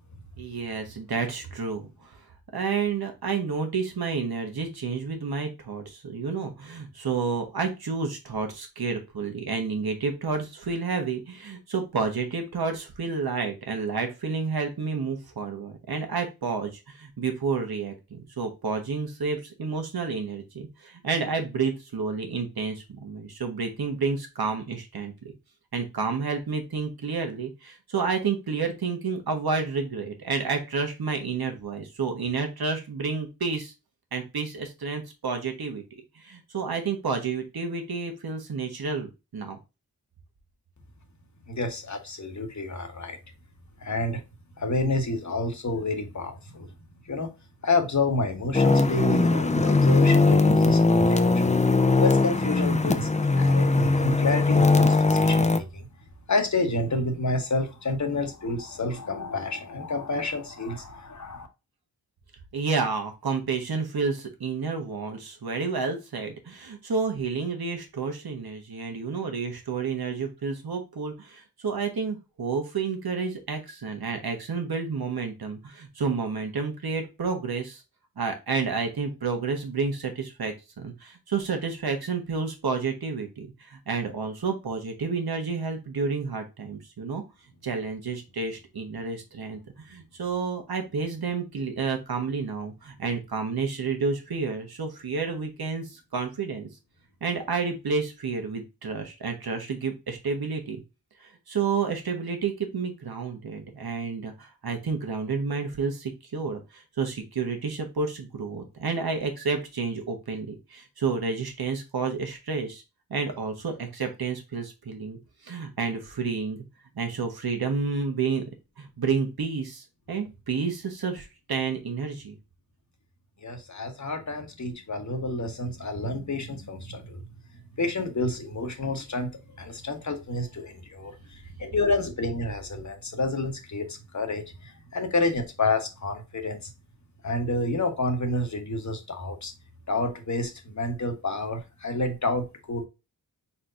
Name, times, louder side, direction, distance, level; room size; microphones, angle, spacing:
voice 1, 0.3-2.2 2.5-25.3 25.7-33.7 34.1-35.8 36.2-39.6 62.5-77.8 78.2-87.2 87.6-96.7 97.2-100.8 101.2-112.8 113.1-115.2 115.4-116.6 116.9-118.4 118.8-122.4, right 5 dB, 85° right, 1.3 m, -30 dB
voice 2, 41.5-43.2 43.8-44.2 44.6-46.7 47.1-47.3 47.6-51.5 52.0-55.9 56.3-61.5 123.4-127.3 127.8-136.7 137.2-139.5 139.9-142.8, left 2 dB, 50° left, 1.2 m, -29 dB
sound 1, 48.5-55.6, left 3 dB, 20° left, 0.5 m, -20 dB
4.4 x 4.2 x 2.5 m
wide cardioid pair, 75°, 36 cm